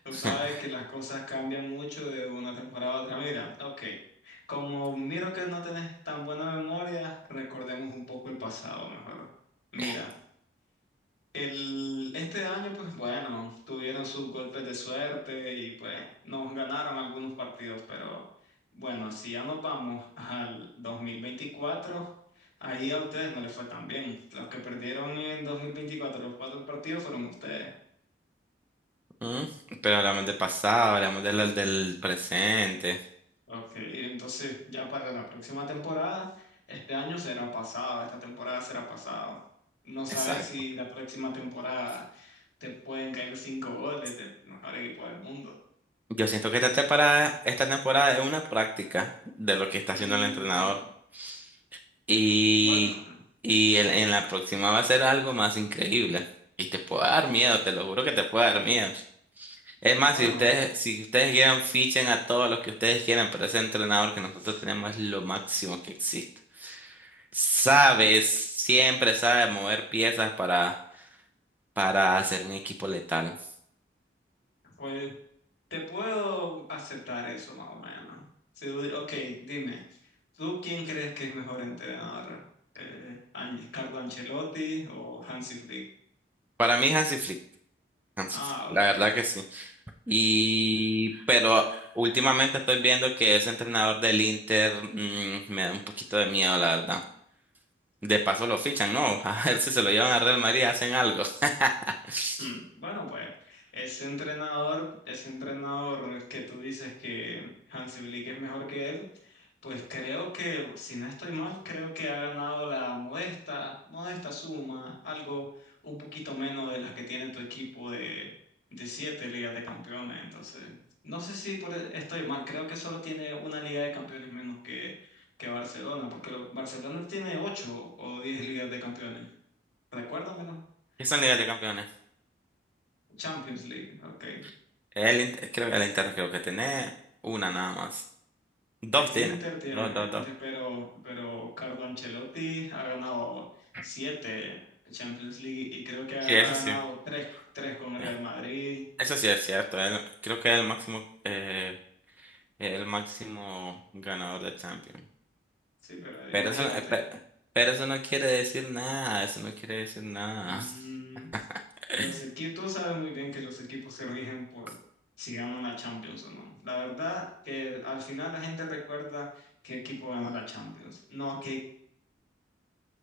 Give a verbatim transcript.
Tú sabes que las cosas cambian mucho de una temporada a otra. Mira, ok. Como miro que no tenés tan buena memoria, recordemos un poco el pasado mejor. Mira, el, este año, pues bueno, tuvieron sus golpes de suerte y pues nos ganaron algunos partidos, pero bueno, si ya nos vamos al dos mil veinticuatro, ahí a ustedes no les fue tan bien. Los que perdieron en dos mil veinticuatro los cuatro partidos fueron ustedes. ¿Mm? Pero hablamos del pasado, hablamos del, del presente. Ok, entonces ya para la próxima temporada, este año será pasado, esta temporada será pasado. No sabes Exacto. si la próxima temporada te pueden caer cinco goles del mejor equipo del mundo. Yo siento que esta temporada, esta temporada es una práctica de lo que está haciendo el Mm, entrenador. bueno, Y, y en, en la próxima va a ser algo más increíble. Y te puede dar miedo, te lo juro que te puede dar miedo. Es más, si bueno, ustedes, si ustedes quieren, fichen a todos los que ustedes quieran, pero ese entrenador que nosotros tenemos es lo máximo que existe. Sabes, siempre sabe mover piezas para, para hacer un equipo letal. pues te puedo aceptar eso más o menos. Si ok, dime, ¿tú quién crees que es mejor entrenador? Eh, An- ¿Carlo Ancelotti o Hansi Flick? Para mí, Hansi Flick. Hansi Flick, Ah, la ok. verdad que sí. Y, pero últimamente estoy viendo que ese entrenador del Inter mm, me da un poquito de miedo, la verdad. De paso lo fichan, ¿no? A ver si se lo llevan a Real Madrid, hacen algo. Mm, Bueno, pues ese entrenador, ese entrenador que tú dices que Hansi Flick es mejor que él, pues creo que, si no estoy mal, creo que ha ganado la modesta, modesta suma, algo un poquito menos de la que tiene tu equipo de, de siete ligas de campeones. Entonces, no sé si por- estoy mal, creo que solo tiene una liga de campeones menos que, que Barcelona, porque lo- Barcelona tiene ocho o diez ligas de campeones. Recuérdamelo. ¿Qué son Ligas de Campeones? Champions League, ok. El Inter, creo que el Inter creo que tiene una nada más. Dos El tiene. Inter Dos, dos, dos. tiene, pero, pero Carlo Ancelotti ha ganado siete Champions League y creo que Sí, ha eso sí. ganado tres, tres con el Real Madrid. Eso sí es cierto. él- creo que es el máximo, eh, el máximo ganador de Champions. Sí, pero Pero eso, eh, pe- imagínate. pero eso no quiere decir nada. Eso no quiere decir nada. mm, los equipos saben muy bien que los equipos se rigen por si ganan la Champions o no. La verdad que al final la gente recuerda qué equipo ganó la Champions, no qué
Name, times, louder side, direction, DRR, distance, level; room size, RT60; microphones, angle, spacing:
voice 1, 0.0-3.9 4.2-9.3 9.7-10.1 11.3-18.2 18.8-22.1 22.4-27.7 33.5-39.4 39.8-45.5 49.9-50.7 52.6-53.1 60.1-60.5 68.0-68.1 74.8-75.1 75.7-78.3 78.6-79.8 80.3-82.4 82.7-85.8 88.3-89.0 102.4-118.3 118.7-120.8 121.0-129.3 129.9-130.6 133.2-134.4 138.9-143.4 143.8-148.8 155.8-157.0 160.4-161.3 161.9-164.7 165.2-171.6, left 2 dB, 80° left, -2 dB, 3.2 m, -36 dB
voice 2, 29.8-33.0 40.1-40.4 46.1-49.1 49.4-50.8 51.1-51.5 52.1-52.9 53.4-56.2 56.9-59.0 59.4-59.6 59.8-66.2 66.6-66.9 67.3-70.7 71.8-73.3 86.6-87.4 88.2-88.4 88.7-89.7 90.1-95.8 96.1-97.0 98.0-102.5 131.0-131.8 135.0-136.9 137.2-138.0 138.8-139.3 139.7-140.2 143.7-143.8 146.2-146.8 148.0-148.1 149.0-151.7 152.2-152.3 152.6-154.8 156.3-157.0 157.6-160.7 161.3-161.4 161.9-162.2, right 1 dB, 10° right, 4 dB, 0.6 m, -26 dB
13.5 x 5.4 x 3.2 m, 0.66 s
head